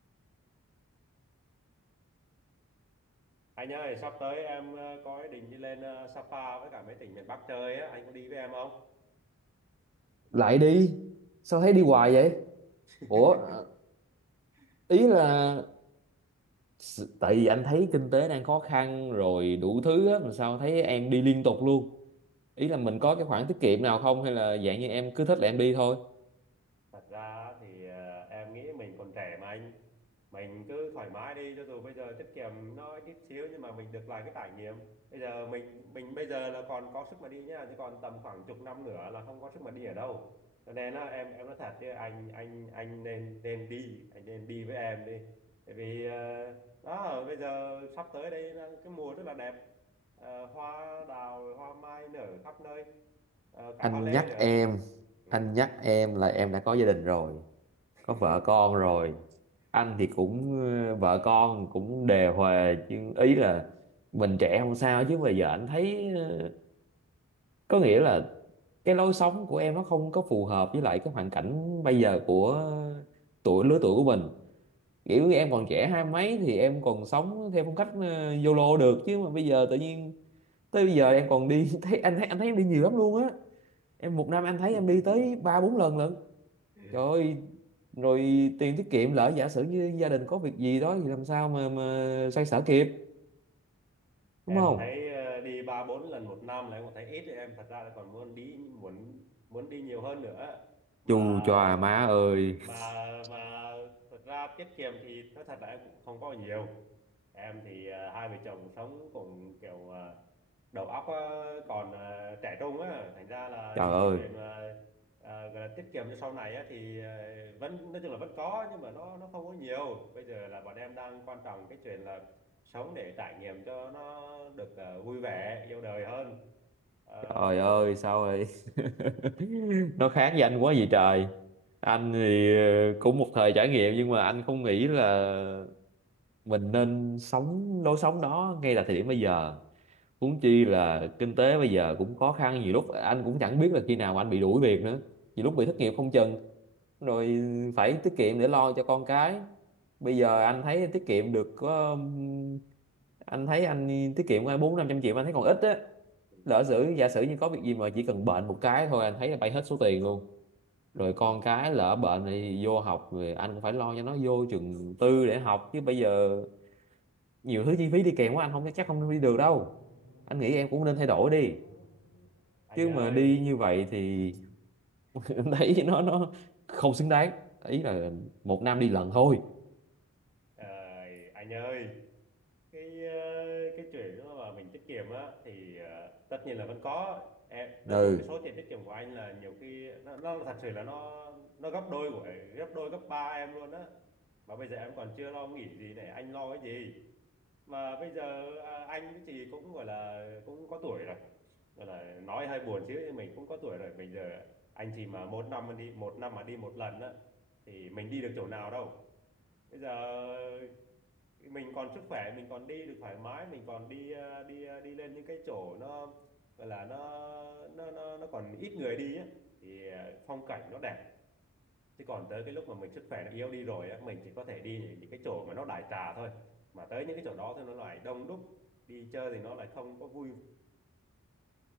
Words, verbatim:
Anh ơi, sắp tới em ờ, có ý định đi lên ờ, Sapa với cả mấy tỉnh miền Bắc chơi á, anh có đi với em không? Lại đi. Sao thấy đi hoài vậy? Ủa, ý là s- tại vì anh thấy kinh tế đang khó khăn rồi đủ thứ á, mà sao thấy em đi liên tục luôn? Ý là mình có cái khoản tiết kiệm nào không, hay là dạng như em cứ thích là em đi thôi? Thật ra thì ờ, em nghĩ mình còn trẻ mà anh, mình cứ thoải mái đi, cho dù bây giờ tiết kiệm nó ít xíu nhưng mà mình được lại cái trải nghiệm. Bây giờ mình mình bây giờ là còn có sức mà đi nhá, chứ còn tầm khoảng chục năm nữa là không có sức mà đi ở đâu. Cho nên á, em em nói thật chứ anh anh anh nên nên đi, anh nên đi với em đi. Tại vì ờ, đó bây giờ sắp tới đây là cái mùa rất là đẹp. Ờ, hoa đào hoa mai nở khắp nơi. Ờ, cả hoa anh lê nhắc nữa. em Ừ. anh nhắc em là em đã có gia đình rồi, có vợ con rồi. Anh thì cũng ờ, vợ con cũng đề huề chứ, ý là mình trẻ không sao, chứ bây giờ anh thấy ờ, có nghĩa là cái lối sống của em nó không có phù hợp với lại cái hoàn cảnh bây giờ của tuổi lứa tuổi của mình. Kiểu như em còn trẻ hai mấy thì em còn sống theo phong cách ờ, YOLO được, chứ mà bây giờ tự nhiên tới bây giờ em còn đi thấy anh thấy anh thấy em đi nhiều lắm luôn á. Em một năm anh thấy em đi tới ba bốn lần lận. Trời ơi. Rồi tiền tiết kiệm, lỡ giả sử như gia đình có việc gì đó thì làm sao mà mà xoay sở kịp, đúng Em không? thấy ờ, đi ba bốn lần một năm là em cũng thấy ít rồi, em thật ra là còn muốn đi, muốn muốn đi nhiều hơn nữa mà Chu choa má ơi. mà mà thật ra tiết kiệm thì nói thật là em cũng không có nhiều. Em thì ờ, hai vợ chồng sống cùng kiểu ờ, đầu óc ờ, còn ờ, trẻ trung á, thành ra là Trời những cái ơi. chuyện mà ờ, gọi là tiết kiệm cho sau này á thì ờ, vẫn nói chung là vẫn có, nhưng mà nó nó không có nhiều. Bây giờ là bọn em đang quan trọng cái chuyện là sống để trải nghiệm cho nó được ờ, vui vẻ yêu đời hơn. Trời Ờ, ơi sao vậy? Nó khác với anh quá vậy trời. Anh thì ờ, cũng một thời trải nghiệm, nhưng mà anh không nghĩ là mình nên sống lối sống đó ngay tại thời điểm bây giờ. Huống chi là kinh tế bây giờ cũng khó khăn, nhiều lúc anh cũng chẳng biết là khi nào anh bị đuổi việc nữa. Nhiều lúc bị thất nghiệp không chừng, rồi phải tiết kiệm để lo cho con cái. Bây giờ anh thấy tiết kiệm được có, anh thấy anh tiết kiệm có bốn năm trăm triệu anh thấy còn ít á. Lỡ sử giả sử như có việc gì mà chỉ cần bệnh một cái thôi anh thấy là bay hết số tiền luôn. Rồi con cái lỡ bệnh thì vô học, rồi anh cũng phải lo cho nó vô trường tư để học, chứ bây giờ nhiều thứ chi phí đi kèm quá, anh không chắc không đi được đâu. Anh nghĩ em cũng nên thay đổi đi, anh chứ mà ơi, đi như vậy thì em thấy nó nó không xứng đáng. Ý là một năm đi lần thôi. ờ, anh ơi, cái ờ, cái chuyện đó mà mình tiết kiệm á thì ờ, tất nhiên là vẫn có. Em nói chung cái Ừ. số tiền tiết kiệm của anh là nhiều khi nó, nó thật sự là nó nó gấp đôi của gấp đôi gấp ba em luôn á. Mà bây giờ em còn chưa lo nghỉ gì để anh lo cái gì. Mà bây giờ à, anh với chị cũng gọi là cũng có tuổi rồi, gọi là nói hơi buồn chứ nhưng mình cũng có tuổi rồi. Bây giờ anh chị mà một năm mà đi một năm mà đi một lần á thì mình đi được chỗ nào đâu. Bây giờ mình còn sức khỏe, mình còn đi được thoải mái, mình còn đi ờ, đi ờ, đi lên những cái chỗ nó gọi là nó nó nó, nó còn ít người đi á, thì ờ, phong cảnh nó đẹp. Chứ còn tới cái lúc mà mình sức khỏe nó yếu đi rồi á, mình chỉ có thể đi những cái chỗ mà nó đại trà thôi. Mà tới những cái chỗ đó thì nó lại đông đúc, đi chơi thì nó lại không có vui.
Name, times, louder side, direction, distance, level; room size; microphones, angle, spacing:
voice 1, 3.6-8.8 12.9-13.6 14.5-14.7 26.9-29.8 30.3-34.8 35.1-40.3 40.7-45.2 45.7-49.6 50.2-52.9 53.5-54.6 55.3-55.5 58.0-58.3 84.7-85.2 86.8-87.2 94.5-99.2 99.5-100.6 101.0-101.9 102.6-106.8 107.3-110.2 110.7-114.8 115.2-122.3 122.7-126.4 127.1-128.0 129.0-129.1 129.4-129.6 156.3-156.5 160.9-161.0 172.7-173.4 174.2-174.3 180.6-182.0 182.7-193.9 194.5-197.0 197.7-201.2 201.8-204.4 204.8-207.2 207.7-209.0 209.7-210.7 211.4-216.1 216.6-219.3 219.6-221.1 222.0-226.4 226.7-228.4 228.9-230.4, right 1 dB, 10° right, 1.3 m, -42 dB
voice 2, 10.3-11.0 11.5-12.4 13.1-13.6 14.9-15.7 16.8-21.9 22.6-26.0 53.8-54.8 55.3-57.4 58.1-59.2 59.7-63.7 64.1-66.5 67.7-68.3 68.9-73.0 73.4-74.3 75.1-80.1 80.7-83.4 84.0-86.2 86.9-87.5 88.0-93.0 94.5-94.8 101.1-102.7 113.8-114.2 127.3-128.5 128.8-131.3 131.8-135.7 136.5-139.6 140.2-145.0 145.4-146.4 147.0-149.5 150.0-152.6 153.3-155.9 156.5-160.2 161.0-166.5 167.4-169.7 170.3-171.6 172.8-174.3 175.1-176.3 176.7-177.4 177.6-179.4 187.9-188.2, right 3 dB, 30° right, 0.4 m, -26 dB
sound 1, 168.4-172.7, equal, 80° left, 4.5 m, -56 dB
23.0 x 13.0 x 3.6 m
head